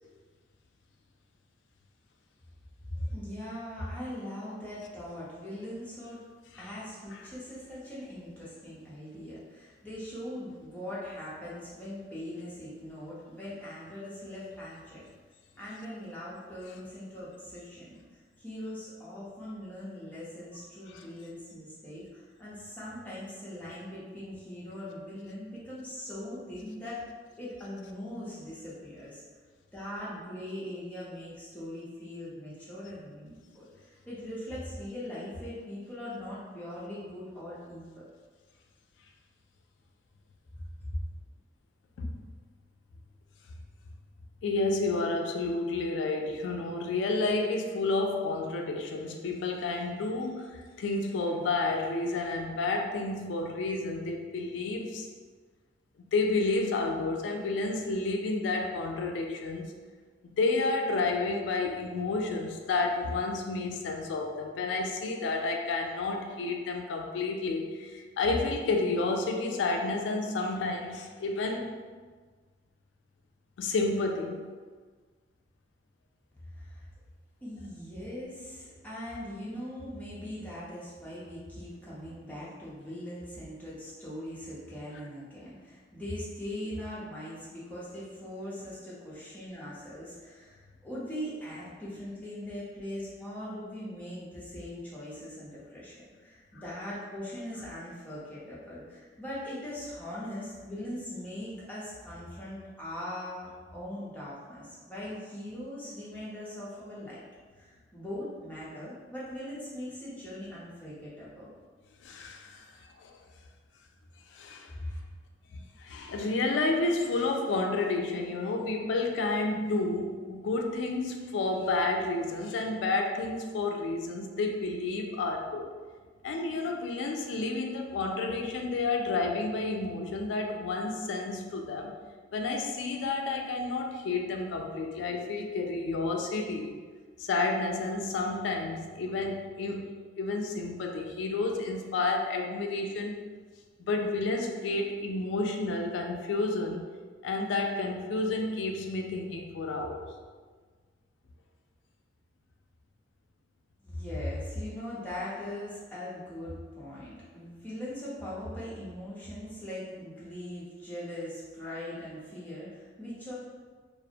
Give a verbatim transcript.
Yeah, I love that thought. Villains or as witches is such an interesting idea. They show what happens when pain is ignored, when anger is left unchecked, and when love turns into obsession. Heroes often learn lessons through villains' mistake, and sometimes the line between hero and villain becomes so thin that it almost disappears. That gray area makes story feel mature and meaningful. It reflects real life where people are not purely good or evil. Yes, you are absolutely right. You know, real life is full of contradictions. People can do things for bad reason and bad things for reason. They believes they believe are good and villains live in that contradictions. They are driven by emotions that once made sense of them. When I see that, I cannot hate them completely. I feel curiosity, sadness, and sometimes even sympathy. Yes, and you know, maybe that is why we keep coming back to villain centered stories again and again. They stay in our minds because they force us to question ourselves. Would we act differently in their place, or would we make the same choices under pressure? That question is unforgettable, but it is honest. Villains make us confront our own darkness, while heroes remind us of our light. Both matter, but villains makes the journey unforgettable. Real life is full of contradiction. You know, people can do good things for bad reasons and bad things for reasons they believe are good. And you know, villains live in the contradiction. They are driving by emotion that once sense to them. When I see that, I cannot hate them completely. I feel curiosity, sadness, and sometimes even even sympathy. Heroes inspire admiration, but villains create emotional confusion, and that confusion keeps me thinking for hours. Yes, you know, that is a good point. Villains are powered by emotions like grief, jealous, pride, and fear, which are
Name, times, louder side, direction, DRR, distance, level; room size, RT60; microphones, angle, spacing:
voice 1, 2.9-6.2 6.6-15.1 15.6-27.0 27.4-29.2 29.7-38.0 40.5-41.0 76.4-76.9 77.4-107.2 107.6-111.5 112.4-112.8 114.7-115.1 153.8-163.3, left 1 dB, 10° left, -9 dB, 0.6 m, -40 dB
voice 2, 44.4-55.1 56.1-59.7 60.2-71.6 73.6-74.4 112.0-112.6 113.0-113.2 114.3-114.7 115.8-125.7 126.2-131.9 132.3-136.8 137.2-143.2 143.8-146.9 147.2-150.1, left 3 dB, 90° left, 3 dB, 0.3 m, -30 dB
2.4 x 2.0 x 2.7 m, 1.5 s
head